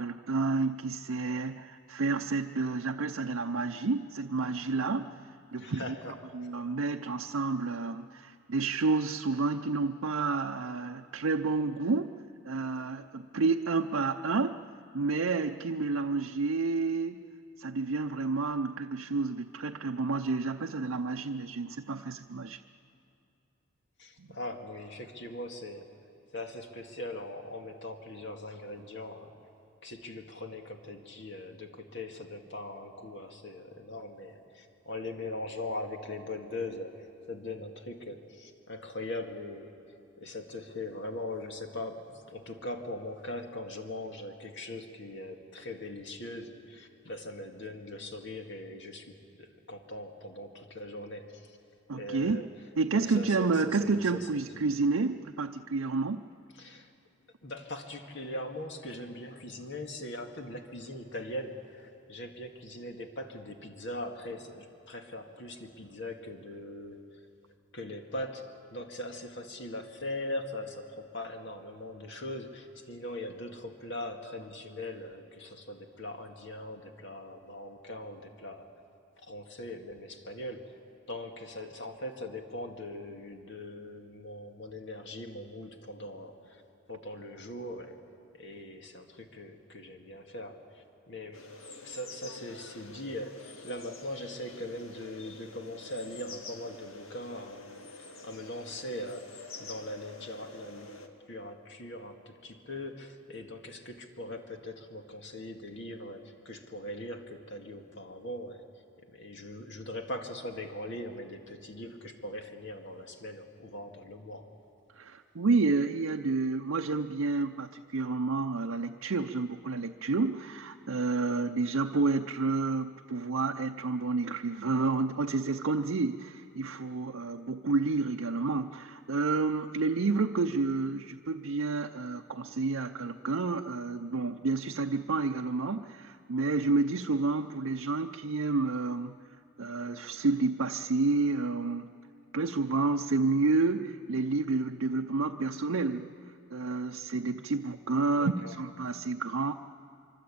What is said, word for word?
quelqu'un qui sait faire cette, euh, j'appelle ça de la magie, cette magie-là, de pouvoir euh, mettre ensemble euh, des choses souvent qui n'ont pas euh, très bon goût, euh, pris un par un, mais qui mélangés, ça devient vraiment quelque chose de très très bon. Moi, j'appelle ça de la magie, mais je ne sais pas faire cette magie. Ah oui, effectivement, c'est c'est assez spécial en, en mettant plusieurs ingrédients. Que si tu le prenais, comme tu as dit, euh, de côté, ça donne pas un goût assez euh, énorme, mais en les mélangeant avec les bonnes doses, ça te donne un truc euh, incroyable et, et ça te fait vraiment, je sais pas, en tout cas pour mon cas, quand je mange quelque chose qui est très délicieuse, ben, ça me donne le sourire et je suis content pendant toute la journée. Et, Ok. euh, Et qu'est-ce que ça, tu aimes, c'est c'est- qu'est-ce que tu aimes ça, c'est cui- cuisiner plus particulièrement? Bah, particulièrement, ce que j'aime bien cuisiner, c'est un peu de la cuisine italienne. J'aime bien cuisiner des pâtes ou des pizzas. Après, c'est- je préfère plus les pizzas que, de, que les pâtes. Donc, c'est assez facile à faire. Ça, ça prend pas énormément de choses. Sinon, il y a d'autres plats traditionnels, euh, que ce soit des plats indiens, des plats marocains ou des plats français, même espagnols. Donc, ça, ça- en fait, ça dépend de, de mon, mon énergie, mon mood pendant pendant le jour et, et c'est un truc que, que j'aime bien faire. Mais ça, ça c'est c'est dit. euh, Là maintenant, j'essaie quand même de, de commencer à lire pas mal de bouquins, à, à me lancer euh, dans la littéra- la littérature un tout petit peu. Et donc, est-ce que tu pourrais peut-être me conseiller des livres que je pourrais lire, que tu as lu auparavant? Ouais. Et je ne voudrais pas que ce soit des grands livres, mais des petits livres que je pourrais finir dans la semaine ou voire dans le mois. Oui, euh, il y a de. Moi, j'aime bien particulièrement euh, la lecture. J'aime beaucoup la lecture. Euh, déjà pour être, euh, pour pouvoir être un bon écrivain, on- on- c'est c'est ce qu'on dit. Il faut euh, beaucoup lire également. Euh, les livres que je, je peux bien euh, conseiller à quelqu'un, euh, bon, bien sûr, ça dépend également, mais je me dis souvent pour les gens qui aiment euh, euh, se dépasser, euh, très souvent, c'est mieux les livres de développement personnel. Euh, c'est des petits bouquins qui ne D'accord. sont pas assez grands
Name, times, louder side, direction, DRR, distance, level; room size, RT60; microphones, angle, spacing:
voice 1, 0.0-5.9 6.3-12.1 12.5-14.6 14.9-17.2 17.6-22.6 24.2-24.3 51.9-52.4 52.8-56.2 115.0-139.2 139.6-141.9 142.3-146.1 146.5-149.5, right 3 dB, 80° right, 4 dB, 0.6 m, -30 dB
voice 2, 5.6-6.2 24.0-25.9 26.3-29.4 29.8-39.8 40.2-51.6 51.9-52.5 52.9-54.6 56.5-56.9 57.4-67.2 67.7-78.7 79.2-86.6 86.9-88.0 88.3-100.9 101.3-108.6 109.1-114.5 148.2-148.5, left 1 dB, 60° left, 4 dB, 2.1 m, -41 dB
sound 1, 91.3-101.1, left 3 dB, 75° left, 1.9 m, -48 dB
25.0 x 24.5 x 8.6 m, 2.6 s
head